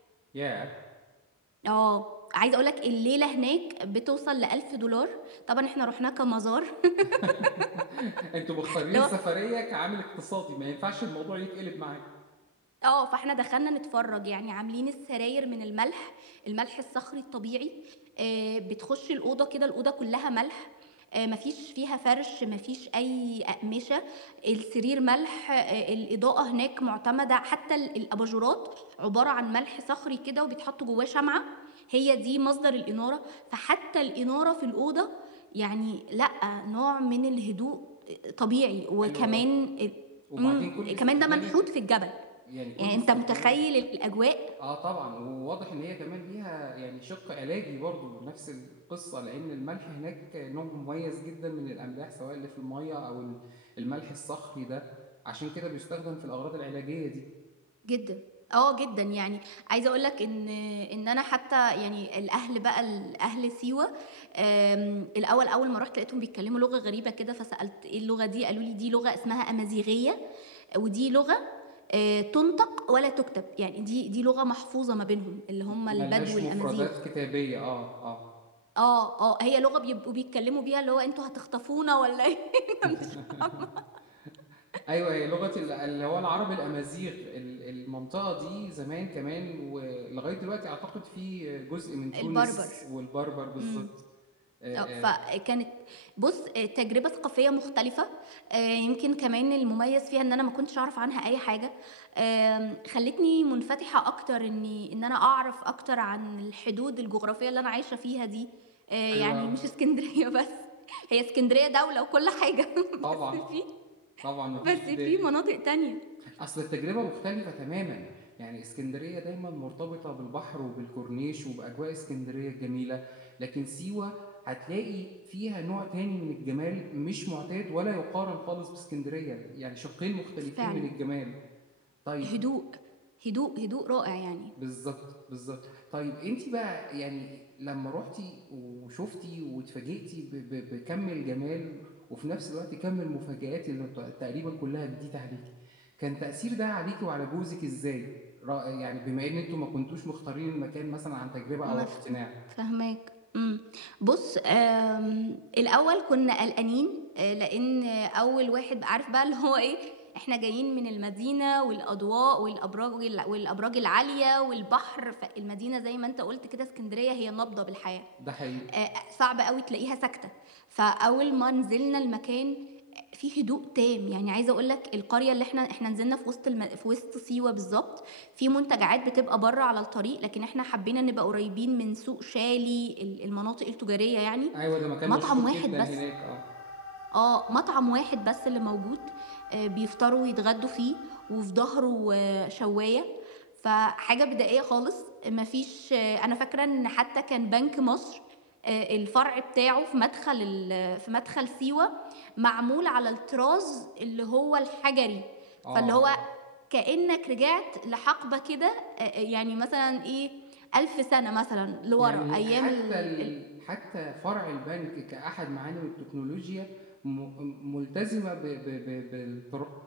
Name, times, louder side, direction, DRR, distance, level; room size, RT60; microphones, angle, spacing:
voice 1, 0.3-0.7 7.2-7.3 7.9-12.0 39.0-39.4 40.3-41.5 42.5-43.0 43.3-43.5 44.6-54.8 55.2-57.2 75.7-78.2 82.8-83.7 84.0-92.6 92.8-93.9 94.6-95.1 109.1-109.5 113.0-113.4 114.2-115.1 116.4-131.3 132.1-132.3 134.6-135.0 135.3-148.1 148.4-152.3 168.2-168.6 184.5-186.4 205.6-206.0 212.0-219.6, right 1 dB, 20° right, -1 dB, 2.4 m, -35 dB
voice 2, 1.6-2.0 2.3-5.1 5.5-7.2 8.7-9.1 12.8-16.1 16.4-17.7 18.2-20.7 21.1-28.6 29.0-31.4 31.9-35.1 35.5-37.8 38.1-39.9 40.4-40.7 41.0-42.1 42.8-44.4 57.8-58.2 58.5-70.2 70.4-71.4 71.9-76.9 78.8-83.0 83.4-83.7 92.1-92.7 93.6-93.9 94.7-108.5 108.9-110.5 110.9-113.0 113.3-113.6 114.6-116.0 130.6-130.9 132.2-132.6 133.2-134.5 151.6-151.9 152.6-153.0 153.3-159.9 160.1-168.0 168.7-170.1 170.8-172.6 173.2-177.0 177.3-184.5 185.0-185.9 187.1-189.0 189.2-191.0 191.3-193.0 193.6-194.9 195.2-198.2 198.6-205.2 205.7-206.2 206.7-210.3 210.7-213.3, right 4 dB, 80° right, 12 dB, 1.3 m, -27 dB
sound 1, 186.0-191.4, left 1 dB, 65° left, 3.7 m, -43 dB
27.5 x 22.5 x 9.0 m, 1.3 s
head